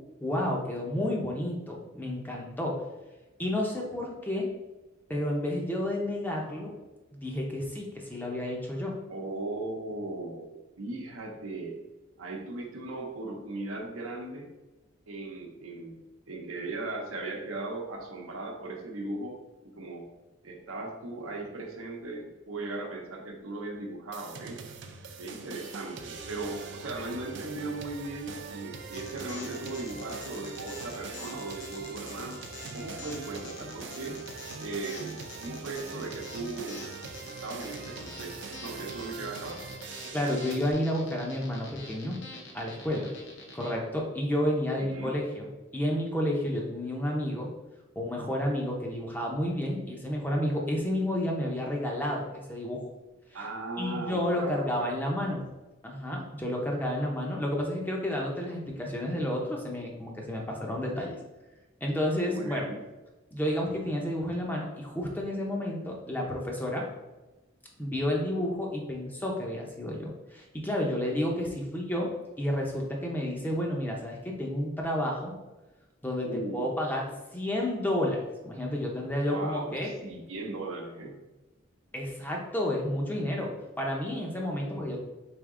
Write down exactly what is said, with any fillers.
wow, quedó muy bonito, me encantó. Y no sé por qué, pero en vez yo de negarlo, dije que sí, que sí lo había hecho yo. Oh, fíjate, ahí tuviste una oportunidad grande en, en- en que ella se había quedado asombrada por ese dibujo y como estabas tú ahí presente, pudo llegar a pensar que tú lo habías dibujado, ¿eh? Qué interesante. Pero, o sea, no, no he entendido muy bien eh, si es que realmente tuvo dibujado sobre otra persona o lo dibujó tu hermano. ¿Cómo fue? Pues, o sea, ¿por qué? Eh, ¿cómo fue esto de que tú estabas en este contexto? No, que eso me queda claro. Claro, yo iba a ir a buscar a mi hermano pequeño a la escuela, ¿correcto? Y yo venía de mi Ujú. colegio. Y en mi colegio yo tenía un amigo, un mejor amigo que dibujaba muy bien, y ese mejor amigo ese mismo día me había regalado ese dibujo. Y Ah, yo lo cargaba en la mano. Ajá, yo lo cargaba en la mano. Lo que pasa es que creo que dándote las explicaciones de lo otro, se me, como que se me pasaron detalles. Entonces, bueno, bueno, yo digamos que tenía ese dibujo en la mano y justo en ese momento la profesora vio el dibujo y pensó que había sido yo. Y claro, yo le digo que sí fui yo y resulta que me dice, bueno, mira, ¿sabes qué? Tengo un trabajo donde te puedo uh, pagar cien dólares. Imagínate, yo tendría yo como wow, que cien dólares, ¿eh? exacto, es mucho dinero. Para mí en ese momento, porque yo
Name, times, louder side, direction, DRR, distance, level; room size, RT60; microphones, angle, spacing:
voice 1, 0.2-2.8 3.4-4.5 5.1-6.7 7.1-9.0 40.1-42.2 42.5-43.1 43.5-47.5 48.0-52.9 53.8-55.4 55.8-61.2 61.8-62.7 63.3-66.8 67.8-72.1 72.4-75.3 76.0-79.9 81.9-83.5 83.8-85.0, left 1 dB, 10° left, -1 dB, 0.5 m, -31 dB
voice 2, 9.1-11.8 12.2-14.5 15.1-19.4 19.6-20.1 20.4-24.6 25.2-32.4 32.7-34.2 34.6-36.9 37.2-39.6 44.8-45.2 53.3-55.0 62.3-62.8 76.2-76.7 78.9-81.2, right 2 dB, 90° right, 1 dB, 0.8 m, -38 dB
sound 1, 24.1-40.7, right 4 dB, 60° right, 0.4 m, -43 dB
sound 2, 28.9-43.7, left 3 dB, 60° left, 0.9 m, -46 dB
3.8 x 3.5 x 3.6 m, 1.1 s
head